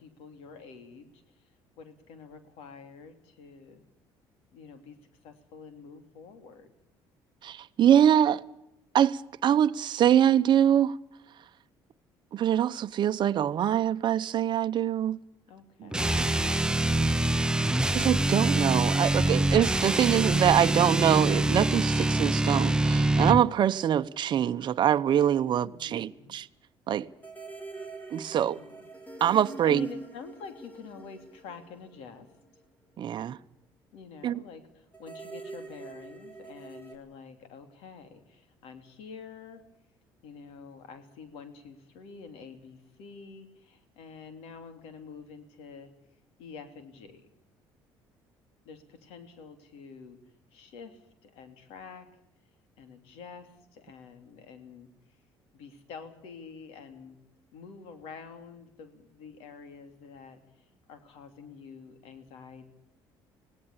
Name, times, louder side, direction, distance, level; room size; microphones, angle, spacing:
voice 1, 0.0-1.5 1.8-3.8 4.5-5.0 5.2-6.7 15.5-17.7 25.6-26.4 28.3-28.9 29.6-32.3 33.9-39.6 40.2-45.9 46.4-47.3 48.6-50.2 50.5-52.1 52.8-54.9 55.5-57.2 57.5-62.7, left 5 dB, 80° left, 2.9 m, -47 dB
voice 2, 7.4-8.4 8.9-10.9 12.3-15.2 15.8-15.9 17.9-26.5 26.9-27.1 28.1-28.6 29.2-29.9 33.0-33.4 34.2-34.4, right 10 dB, 50° right, 0.8 m, -24 dB
sound 1, 15.9-23.5, right 2 dB, 10° right, 0.8 m, -25 dB
sound 2, 20.6-24.4 24.6-24.7 27.2-32.6 34.9-37.0, right 3 dB, 15° left, 3.7 m, -45 dB
18.5 x 17.5 x 8.3 m
supercardioid pair, 85°, 10 cm